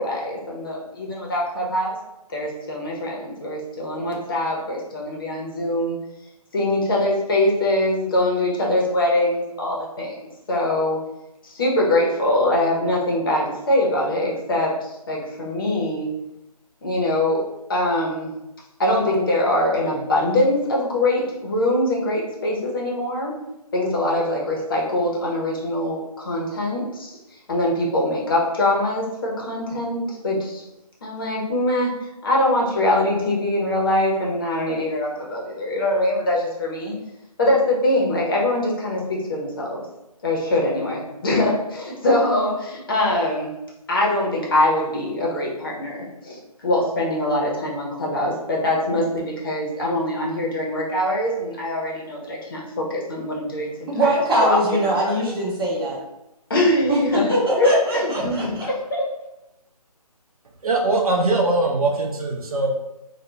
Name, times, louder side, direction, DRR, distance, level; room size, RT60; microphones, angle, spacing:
voice 1, 0.0-2.0 2.3-6.0 6.5-11.0 11.4-16.1 16.8-18.3 18.8-23.3 23.7-27.2 27.5-30.6 31.0-31.9 32.2-37.0 37.4-39.9 40.2-43.5 43.9-54.1 54.4-55.1 56.5-59.0, left 1 dB, 35° left, -3 dB, 0.6 m, -23 dB
voice 2, 53.9-56.0 56.9-58.7, right 1 dB, 40° right, -6 dB, 0.9 m, -22 dB
voice 3, 60.6-62.7, right 2 dB, 65° right, 1 dB, 0.7 m, -21 dB
2.2 x 2.0 x 2.9 m, 0.91 s
figure-of-eight pair, 160°, 20 cm